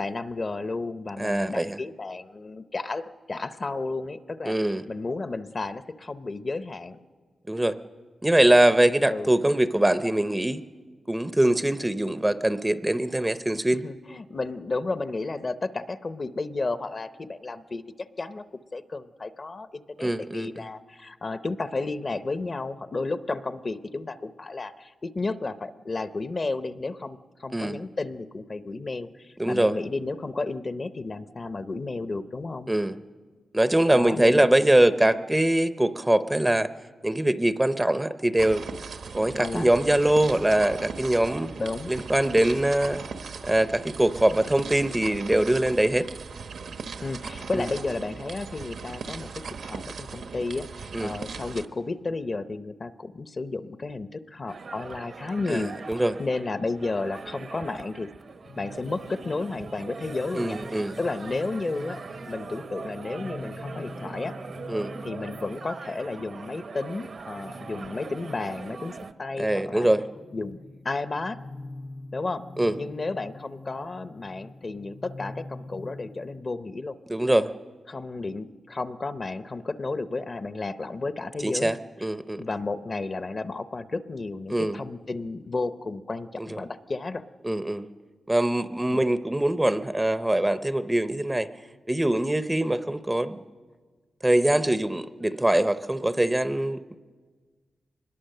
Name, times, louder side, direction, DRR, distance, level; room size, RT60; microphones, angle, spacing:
voice 1, 0.0-4.6 4.9-7.0 9.0-9.3 13.8-17.8 18.2-18.4 18.7-32.7 33.9-34.5 39.4-39.7 41.6-41.9 47.0-58.1 58.6-62.0 62.3-64.3 65.0-69.9 70.3-70.6 70.8-71.4 72.1-72.4 72.8-77.0 77.9-81.7 82.4-87.2 88.9-89.0, left 3 dB, 35° left, 11 dB, 0.6 m, -32 dB
voice 2, 1.2-1.8 4.5-4.8 7.5-7.8 8.2-10.6 11.1-13.8 20.0-20.5 27.5-27.8 29.4-29.7 32.7-33.0 33.5-36.7 37.0-38.6 39.1-41.5 41.9-43.0 43.4-46.1 47.5-47.6 50.9-51.1 55.5-56.2 60.4-61.0 64.7-64.9 69.4-70.0 72.6-72.7 77.1-77.5 81.4-81.8 82.0-82.4 84.5-84.8 86.4-86.6 87.4-87.9 88.3-91.5 91.9-93.4 94.2-96.9, right 1 dB, 10° right, 11 dB, 0.5 m, -23 dB
sound 1, 38.4-51.6, right 5 dB, 80° right, 1.0 m, -39 dB
sound 2, 54.5-69.1, right 4 dB, 55° right, 0.7 m, -41 dB
sound 3, 58.5-76.5, left 2 dB, 80° left, 3.9 m, -45 dB
24.0 x 20.5 x 6.6 m, 1.5 s
wide cardioid pair, 140°, 0 cm